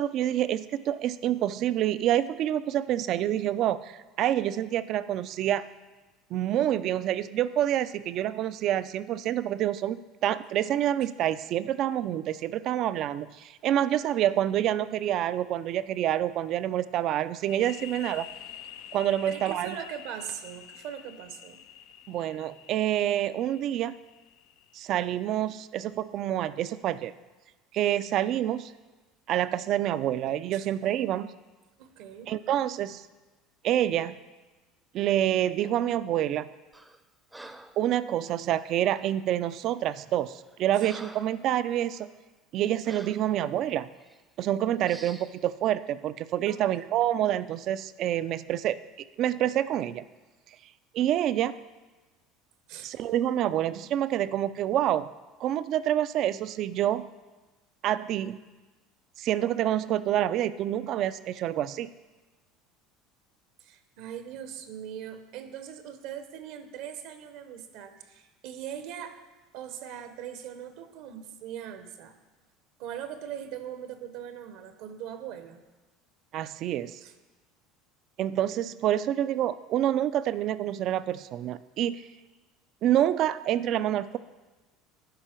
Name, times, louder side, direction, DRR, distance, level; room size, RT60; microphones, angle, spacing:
voice 1, 0.0-5.6 6.3-18.3 18.9-19.8 22.1-23.9 24.7-27.1 27.7-28.7 29.3-31.3 32.3-33.0 33.6-34.2 34.9-36.5 37.8-42.1 42.5-43.9 44.4-48.8 49.2-50.1 50.9-51.5 52.8-55.1 55.4-57.1 57.8-58.4 59.2-61.9 76.3-77.0 78.2-82.1 82.8-84.2, right 11 dB, 55° right, 14 dB, 0.4 m, -27 dB
sound 1, 17.5-25.0, left 10 dB, 70° left, 0.4 m, -47 dB
voice 2, 19.2-21.6 30.5-30.7 31.8-32.3 40.7-40.8 46.5-46.9 52.7-52.9 63.6-69.2 69.5-72.2 72.8-75.6 77.0-77.1, right 9 dB, 70° right, 9 dB, 0.9 m, -40 dB
Breathing, 36.7-37.0 37.3-37.8 38.9-39.1 39.8-40.0 40.4-41.4 41.9-42.1 42.8-43.3 44.0-44.2 44.8-45.3, right 2 dB, 10° right, 0.6 m, -48 dB
11.5 x 4.9 x 4.4 m, 1.2 s
supercardioid pair, 100°, 0 cm